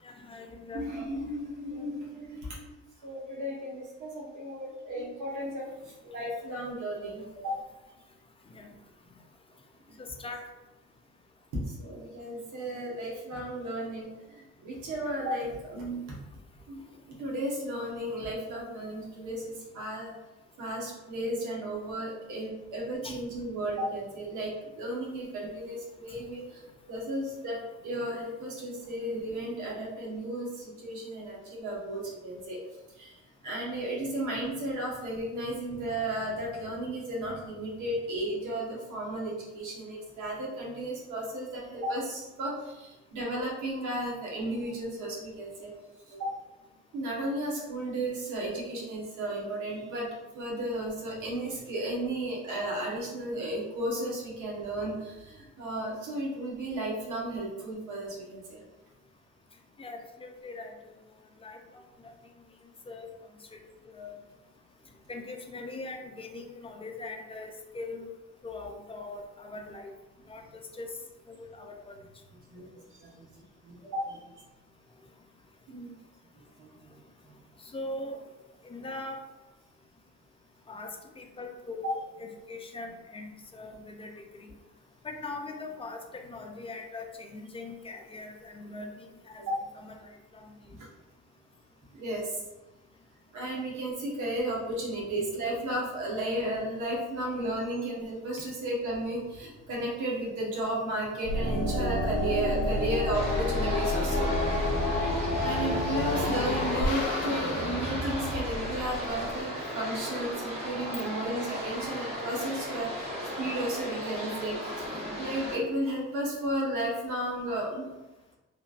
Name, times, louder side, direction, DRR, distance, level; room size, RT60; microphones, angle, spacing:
voice 1, 0.0-0.9 8.5-8.7 10.0-10.4 23.0-23.2 26.1-26.2 59.8-60.9 61.4-61.6 62.0-62.1 62.9-63.1 63.5-63.6 63.9-64.1 65.1-68.1 68.4-69.9 70.3-70.4 70.7-70.9 71.3-72.0 77.6-78.2 78.6-79.2 80.7-84.5 85.0-89.4 89.7-90.5, left 2 dB, 20° left, 3 dB, 0.4 m, -41 dB
voice 2, 0.7-2.7 3.0-7.6 9.9-10.0 11.5-16.0 16.7-16.8 17.2-20.1 20.6-26.6 26.9-27.6 27.8-32.6 33.0-33.1 33.4-45.7 46.1-46.3 46.9-50.1 50.3-58.6 72.5-72.7 73.0-73.3 73.6-74.3 75.7-75.9 76.3-76.7 81.8-81.9 89.5-89.6 90.8-90.9 91.9-92.3 93.3-104.3 105.4-112.9 113.4-117.9, right 1 dB, 80° right, -3 dB, 1.1 m, -34 dB
sound 1, 101.2-109.4, left 2 dB, 50° left, 0.7 m, -29 dB
sound 2, 103.1-115.5, equal, 20° right, 1.0 m, -36 dB
2.9 x 2.5 x 2.4 m, 1.0 s
cardioid pair, 90°, 30 cm